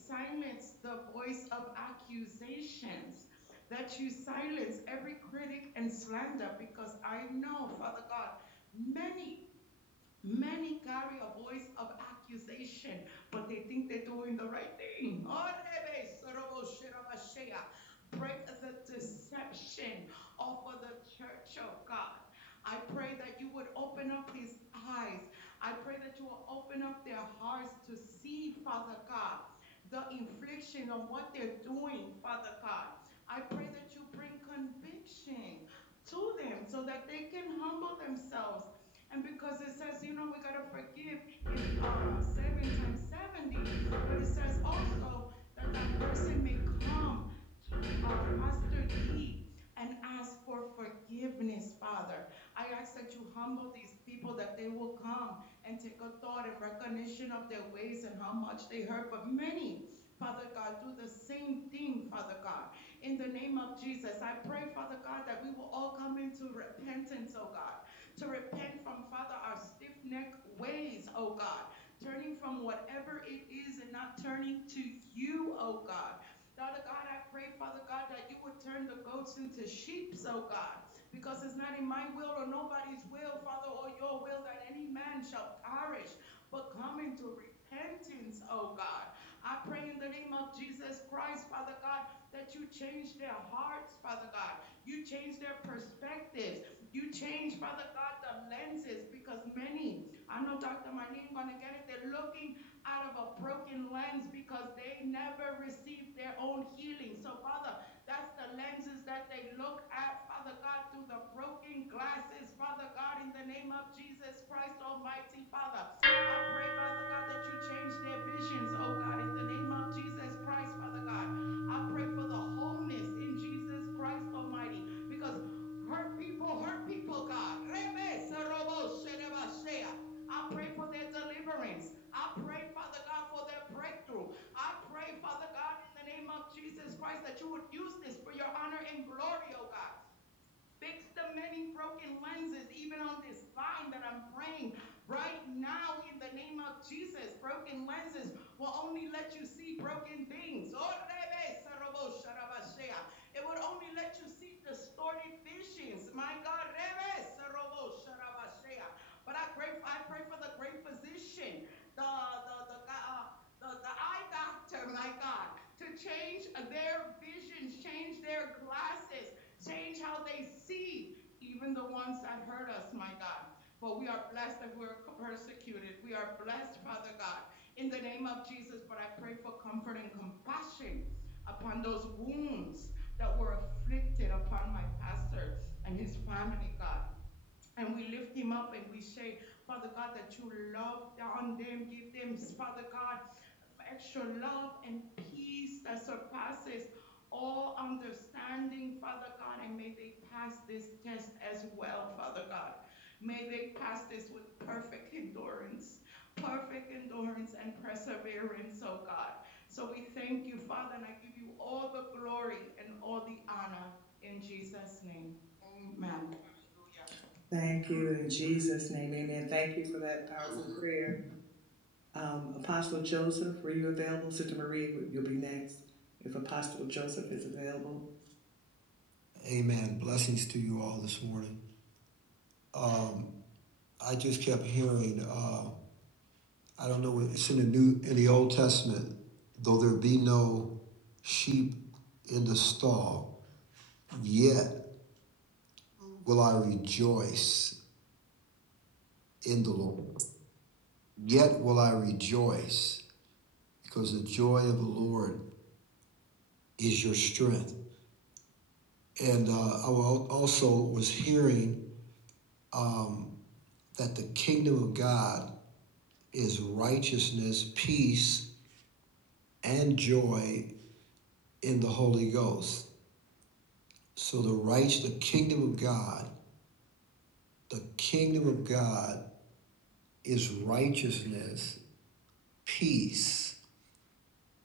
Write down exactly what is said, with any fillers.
silence the voice of accusations, that you silence every critic and slander, because I know, Father God, many, many carry a voice of accusation, but they think they're doing the right thing. Break the deception off of the church of God. I pray that you would open up his eyes. I pray that you will open up their hearts to see, Father God, the infliction of what they're doing, Father God. I pray that you bring conviction to them so that they can humble themselves. And because it says, you know, we got to forgive in uh, seven times seventy, but it says also that that person may come to uh, Pastor D and ask for forgiveness, Father. I ask that you humble these people, that they will come and take a thought and recognition of their ways and how much they hurt. But many, Father God, do the same thing, Father God. In the name of Jesus, I pray, Father God, that we will all come into repentance, oh God. To repent from, Father, our stiff-necked ways, oh God. Turning from whatever it is and not turning to you, oh God. Father God, I pray, Father God, that you would turn the goats into sheep, oh God. Because it's not in my will or nobody's will, Father, or your will, that any man shall perish, but come into repentance, oh God. I pray in the name of Jesus Christ, Father God, that you change their hearts, Father God. You change their perspectives. You change, Father God, the lenses, because many, I know Doctor Marlene going to get it, they're looking out of a broken lens because they never received their own healing. So, Father, that's the lenses that they look at, Father God, through the broken glasses, Father God, in the name of Jesus Christ Almighty, Father. I pray, Father God, that you change their visions, oh God, in the name of Jesus Christ, Father God. I pray for the wholeness in Jesus Christ Almighty, because hurt people, hurt people, God. I pray for their deliverance. I pray, Father God, for their breakthrough. I pray, Father God, in the name of Jesus Christ, that you would use this for your honor and glory, oh God. Fix the many broken lenses, even on this line that I'm praying right now in the name of Jesus. Broken lenses will only let you see broken things. It would only let you see distorted visions. My God. But I pray, I pray for the great physician, the, the, the, uh, the, the eye doctor, my God, to change their visions, change their glasses, change how they see, even the ones that hurt us, my God. For we are blessed that we're persecuted. We are blessed, Father God, in the name of Jesus. But I pray for comfort and compassion upon those wounds that were afflicted upon my pastor and his family, God. And we lift him up and we say, Father God, that you love on them, give them, Father God, extra love and peace that surpasses all understanding, Father God, and may they pass this test as well, Father God. May they pass this with perfect endurance, perfect endurance and perseverance, oh God. So we thank you, Father, and I give you all the glory and all the honor in Jesus' name. Amen. Thank you in Jesus' name, amen. Thank you for that powerful prayer. Um, Apostle Joseph, were you available? Sister Marie, you'll be next if Apostle Joseph is available. Amen. Blessings to you all this morning. Um, I just kept hearing, uh, I don't know, it's in the New, in the Old Testament, though there be no sheep in the stall, yet will I rejoice in the Lord. Yet will I rejoice, because the joy of the Lord is your strength. And uh, I also was hearing um, that the kingdom of God is righteousness, peace, and joy in the Holy Ghost. So the right, the kingdom of God, the kingdom of God is righteousness, peace,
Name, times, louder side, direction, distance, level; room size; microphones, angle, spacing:
voice 1, 0.0-9.3 10.2-38.6 38.9-43.8 44.1-59.8 60.2-129.9 130.3-131.8 132.1-139.9 140.8-163.3 163.6-171.0 171.4-181.0 181.4-187.1 187.8-213.9 214.2-215.3 215.6-217.1, left 2 dB, 40° left, 0.5 m, -44 dB
sound 1, 41.4-43.1 43.5-45.2 45.6-47.3 47.7-49.4, right 1 dB, 25° left, 1.1 m, -35 dB
sound 2, 116.0-132.2, left 1 dB, 60° left, 1.0 m, -41 dB
sound 3, 180.8-187.2, equal, ahead, 1.1 m, -38 dB
voice 2, 217.5-221.1 222.1-225.6 226.3-228.0, right 1 dB, 20° right, 0.4 m, -36 dB
voice 3, 229.4-231.5 232.7-233.3 234.0-235.7 236.8-239.1 239.6-240.7 241.2-241.7 242.2-243.2 244.1-244.7 246.0-247.7 249.4-250.1 251.2-253.0 253.9-255.4 256.8-257.7 259.2-261.8 262.7-263.3 264.0-265.5 266.3-268.4 269.6-270.6 271.6-272.8 274.2-276.3 277.7-279.2 280.2-281.7 282.7-283.5, right 4 dB, 90° right, 0.4 m, -30 dB
2.9 x 2.5 x 3.9 m
head